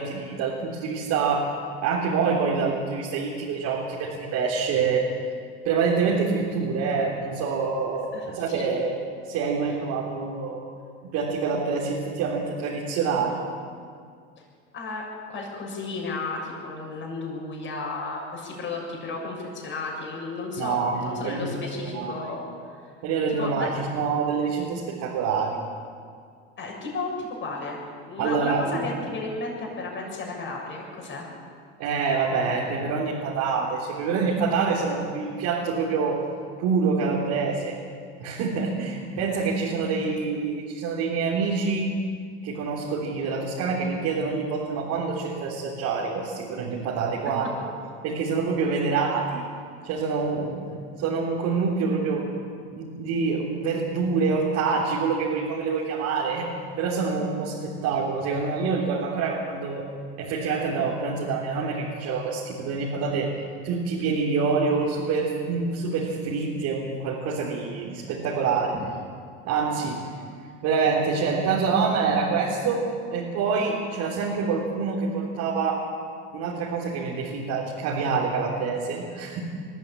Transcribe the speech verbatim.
dal punto di vista anche poi, poi dal punto di vista ittico, diciamo, tutti i piatti di pesce, prevalentemente fritture, eh. Non so, non so se, se hai mai provato piatti calabresi effettivamente tradizionali. Ah, qualcosina, tipo l'anduia, questi prodotti però confezionati, non, non so, non No, so nello specifico. me li ho Tipo, trovati, ma- sono delle ricette spettacolari. eh, tipo, tipo quale? Una, una cosa Allora, che ti viene in mente appena pensi alla Calabria, che cos'è? eh vabbè, peperoni e patate, cioè peperoni e patate sono il piatto proprio puro calabrese. Pensa che ci sono dei, ci sono dei miei amici che conosco di- della Toscana che mi chiedono ogni volta ma quando c'è da assaggiare questi peperoni e patate, quando? Perché sono proprio venerati, cioè sono un, sono un connubio proprio di verdure, ortaggi, quello che vuoi, come le vuoi chiamare, però sono uno spettacolo, secondo me. Io ricordo ancora quando effettivamente andavo a pranzo da mia nonna che faceva questi peperoni e patate tutti pieni di olio, super, super fritti, è un qualcosa di, di spettacolare. Anzi, veramente, cioè, il pranzo da nonna era questo, e poi c'era sempre qualcuno che portava un'altra cosa che viene definita il caviale calabrese,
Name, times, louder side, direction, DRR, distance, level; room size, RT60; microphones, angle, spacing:
voice 1, 0.0-1.5 1.8-5.1 5.6-8.9 9.3-10.7 11.0-13.4 20.6-22.2 23.0-25.6 28.2-28.8 31.8-36.3 36.6-37.8 38.2-41.9 42.4-47.7 48.0-49.4 49.8-50.6 51.0-52.3 52.7-56.5 56.8-59.9 60.2-63.3 63.6-68.7 69.5-70.0 70.6-75.8 76.3-79.4, right 5 dB, 60° right, -4 dB, 3.7 m, -26 dB
voice 2, 8.1-8.7 9.7-9.8 14.7-22.4 23.4-23.7 26.6-27.8 28.1-31.3 68.7-68.8, left 3 dB, 40° left, -1 dB, 6.9 m, -33 dB
22.0 x 14.0 x 8.7 m, 2.1 s
supercardioid pair, 95°, 31 cm